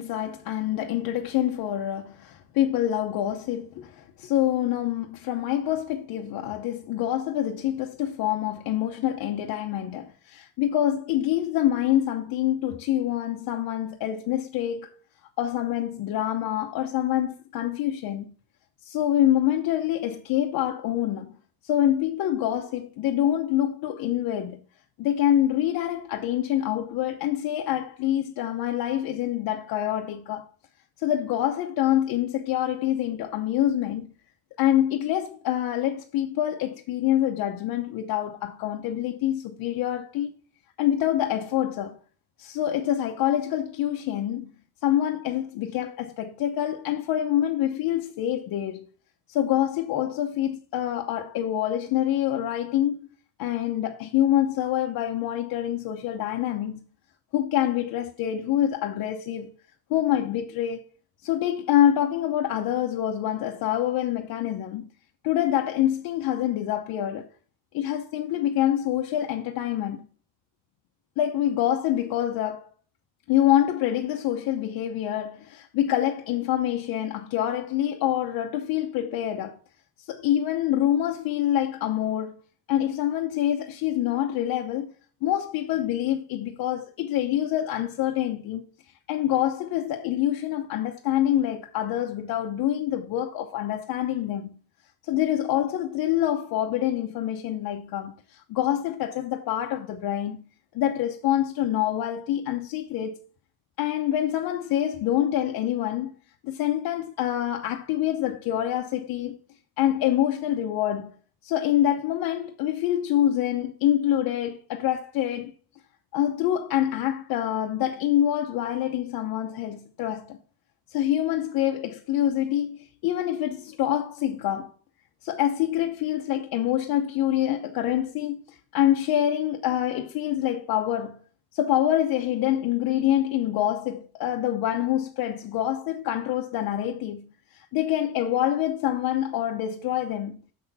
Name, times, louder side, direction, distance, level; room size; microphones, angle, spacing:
voice 1, 0.0-15.0 15.4-18.3 18.8-21.4 21.6-24.6 25.0-30.5 31.0-34.1 34.6-40.3 40.8-42.0 42.4-44.5 44.8-48.9 49.3-53.0 53.4-56.9 57.3-59.5 59.9-60.8 61.2-64.9 65.2-67.3 67.7-70.0 71.2-72.7 73.3-79.6 80.1-82.4 82.7-84.9 85.2-88.6 89.1-94.6 95.1-100.5 100.7-103.2 103.8-106.1 106.4-109.4 109.8-111.2 111.4-115.5 116.1-120.4 120.9-124.7 125.2-131.2 131.5-140.4, left 12 dB, 65° left, 0.9 m, -26 dB
7.1 x 6.5 x 4.0 m
cardioid pair, 155°, 38 cm